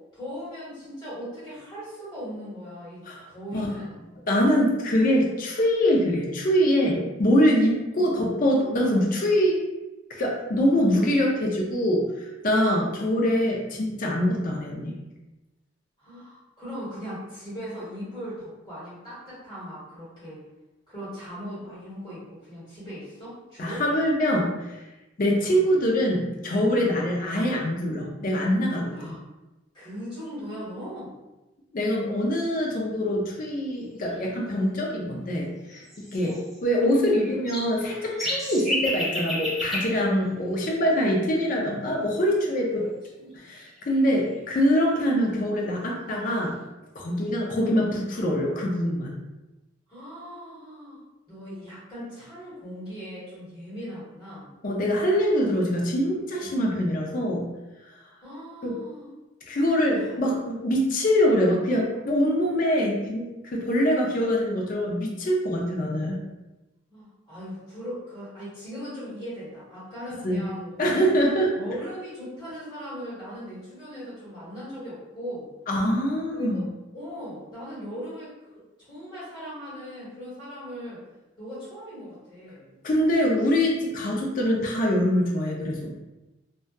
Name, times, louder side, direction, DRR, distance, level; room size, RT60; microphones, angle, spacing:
voice 1, 0.1-4.0 7.9-8.1 13.0-13.2 14.4-14.6 16.0-20.4 20.9-23.8 25.5-25.7 26.9-27.1 28.9-29.2 29.7-31.1 36.2-36.5 38.6-38.7 42.8-42.9 49.9-51.0 51.3-54.5 58.2-59.1 60.0-60.1 66.9-71.0 71.5-75.5 76.3-76.6 76.9-81.0 81.4-82.7, equal, 25° left, -11 dB, 1.5 m, -39 dB
voice 2, 4.3-9.6 10.1-15.0 23.6-24.7 25.2-29.2 31.7-35.5 35.7-36.3 36.6-42.9 43.2-46.5 47.0-49.1 54.6-57.5 58.6-58.8 59.5-66.2 70.2-70.4 70.8-71.5 75.7-76.6 82.8-85.9, equal, 45° left, -1 dB, 0.4 m, -24 dB
sound 1, 33.7-33.8 34.0-34.3 35.7-36.9 37.2-41.0 43.3-45.0 45.8-45.9 46.1-46.5, left 1 dB, ahead, 0.9 m, -33 dB
2.7 x 2.2 x 2.2 m, 1.0 s
head